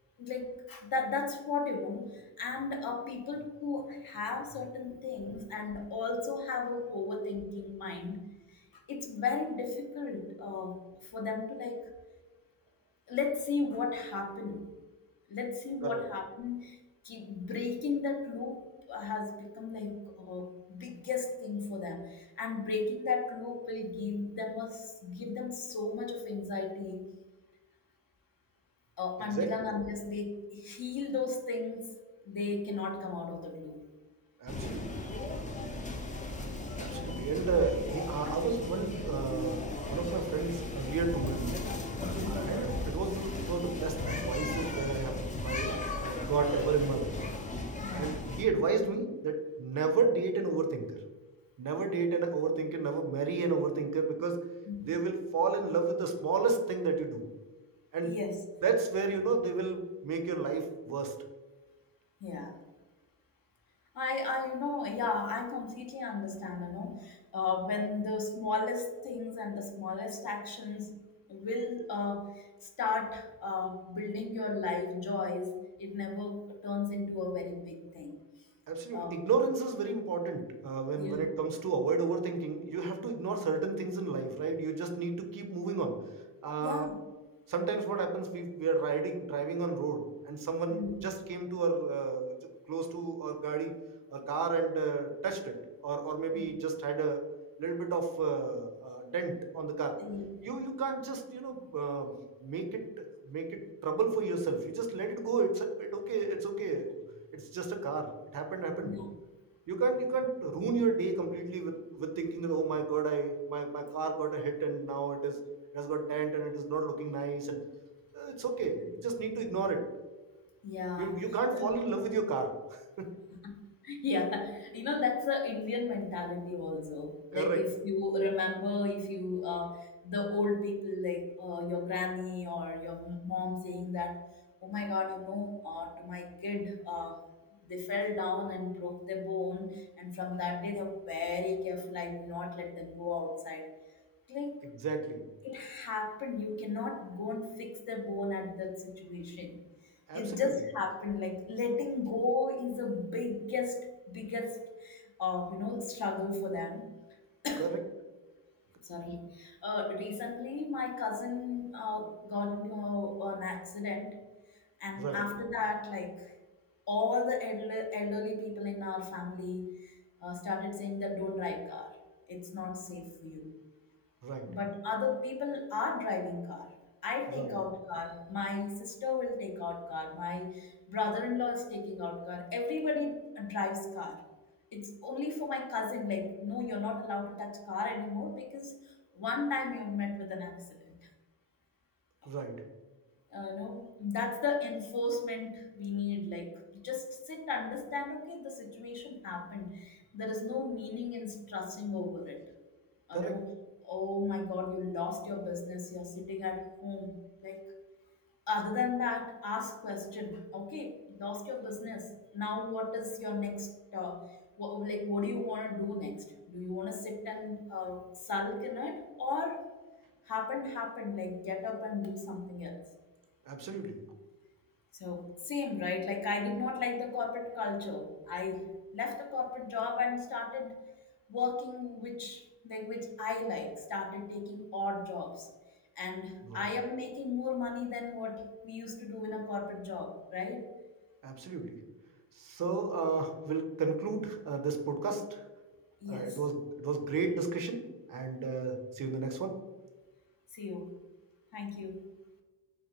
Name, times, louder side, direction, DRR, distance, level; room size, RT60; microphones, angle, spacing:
voice 1, 0.2-10.8 11.0-11.9 13.1-14.7 15.3-16.8 17.0-27.1 29.0-31.9 32.2-33.8 38.3-38.4 42.2-42.5 47.8-48.1 54.7-54.9 58.0-58.4 62.2-62.6 63.9-70.9 71.3-72.5 72.8-78.2 78.9-79.2 81.0-81.2 86.6-87.0 90.7-91.0 96.3-96.5 100.0-100.3 108.8-109.1 120.6-121.2 121.5-121.8 123.4-134.2 134.6-137.2 137.6-143.7 144.3-144.6 145.4-149.6 150.1-156.9 157.4-157.7 158.8-164.2 164.8-166.3 166.9-169.9 170.2-172.0 172.3-173.5 174.5-176.7 177.0-184.2 184.7-190.5 190.9-191.0 193.3-202.4 203.1-203.5 203.8-207.7 208.5-214.2 214.6-216.2 216.5-219.7 220.3-222.8 225.0-230.8 231.3-235.5 236.0-240.7 246.0-246.4 250.5-250.9 251.5-252.0, left 4 dB, 50° left, 3 dB, 0.7 m, -35 dB
voice 2, 29.3-29.6 34.4-35.0 36.8-41.6 42.2-47.2 47.9-51.0 51.6-54.4 54.8-57.2 57.9-58.1 58.6-61.2 78.7-86.0 86.4-86.9 87.5-92.4 92.7-93.7 94.1-95.6 95.8-97.2 97.6-100.0 100.4-102.1 102.4-106.9 107.3-108.9 109.7-115.4 115.7-117.6 118.1-119.8 121.0-122.8 127.3-127.6 144.6-145.2 150.1-150.5 157.6-157.8 165.0-165.2 174.2-174.5 177.3-177.6 192.3-192.6 203.1-203.4 223.5-224.0 236.4-236.7 241.2-241.8 242.4-245.4 246.1-249.5, right 4 dB, 50° right, 6 dB, 0.6 m, -32 dB
sound 1, 34.5-48.4, left 2 dB, 20° left, 0.4 m, -37 dB
3.3 x 2.4 x 2.8 m, 1.2 s
supercardioid pair, 45°, 43 cm